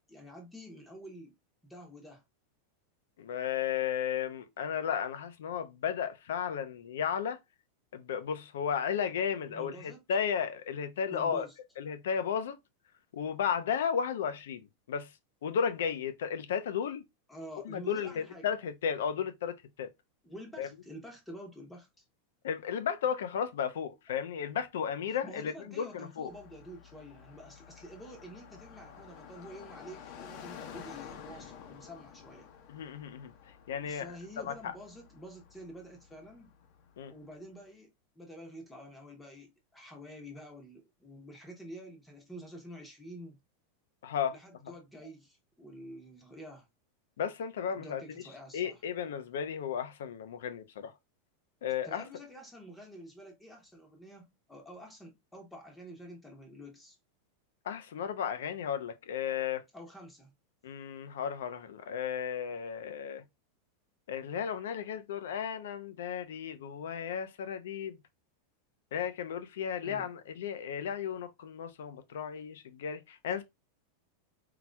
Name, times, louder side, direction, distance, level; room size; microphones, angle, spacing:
voice 1, 0.0-1.3 1.6-2.2 9.5-10.0 11.1-11.6 17.3-18.5 20.2-22.0 25.1-32.5 33.8-36.5 37.1-43.4 44.3-46.7 47.7-48.8 51.8-57.0 59.7-60.3 69.8-70.1, equal, 5° left, 0.9 m, -48 dB
voice 2, 3.2-7.4 7.9-11.5 11.8-12.6 13.1-14.6 14.9-15.1 15.4-17.0 17.7-19.9 20.6-20.7 22.4-26.3 32.7-33.3 33.7-34.1 34.4-34.7 37.0-37.1 44.0-44.3 47.2-48.0 48.5-50.9 51.6-52.0 57.6-59.6 60.6-63.2 64.1-68.0 68.9-73.4, left 7 dB, 90° left, 0.7 m, -34 dB
Car passing by, 26.3-37.4, left 8 dB, 45° left, 0.8 m, -51 dB
3.8 x 2.9 x 2.3 m
supercardioid pair, 160°, 0 cm